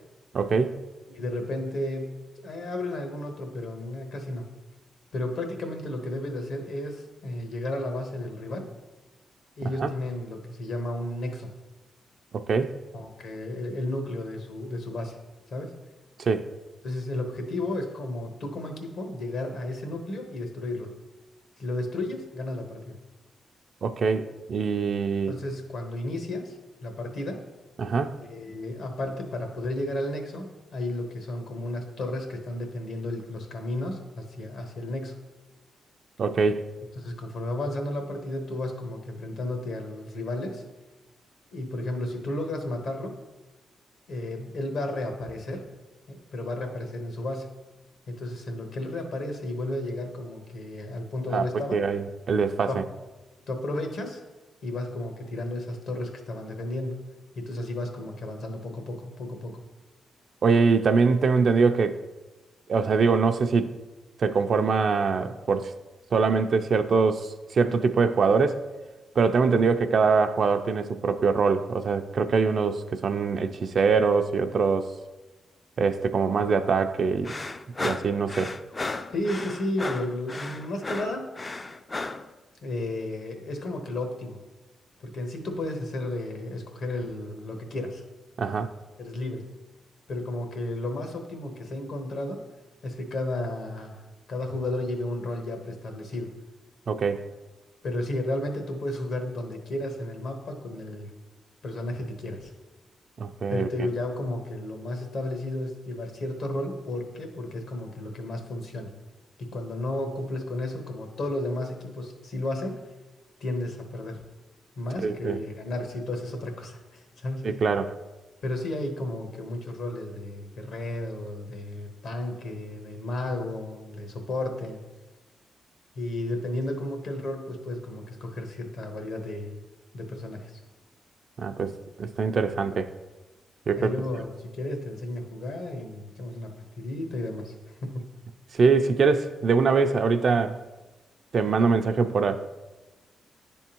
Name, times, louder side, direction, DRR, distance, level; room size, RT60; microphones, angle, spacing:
voice 1, 0.3-0.7 9.8-9.9 12.5-12.7 16.2-16.4 23.8-25.3 27.8-28.2 36.2-36.7 51.3-51.5 51.7-52.7 60.4-62.0 62.7-63.7 64.2-65.7 66.1-68.6 69.2-74.9 75.8-77.3 77.8-78.5 88.4-88.7 96.9-97.2 103.2-103.7 115.0-115.4 117.4-117.9 131.4-131.7 132.0-132.9 133.7-133.9 138.5-140.6 141.3-142.4, right 5 dB, 60° right, 8 dB, 0.4 m, -23 dB
voice 2, 1.1-4.5 5.1-8.7 9.6-11.5 12.9-15.2 15.5-15.8 16.8-20.9 21.6-23.0 25.3-27.5 28.2-35.2 37.0-40.6 41.5-43.2 44.1-45.7 46.1-47.6 48.1-51.8 52.7-52.9 53.5-54.2 54.6-59.6 79.1-81.3 82.6-84.4 85.0-88.0 89.0-89.5 90.1-92.4 92.8-96.3 97.8-101.1 101.6-102.5 103.5-108.9 109.4-112.9 113.4-114.2 114.8-117.6 118.4-124.8 126.0-129.6 129.9-130.5 133.8-138.1, left 1 dB, 70° left, 5 dB, 1.0 m, -33 dB
sound 1, 77.2-82.3, left 3 dB, 30° left, 0.3 m, -34 dB
10.0 x 3.5 x 2.9 m, 1.2 s
cardioid pair, 70°, 0 cm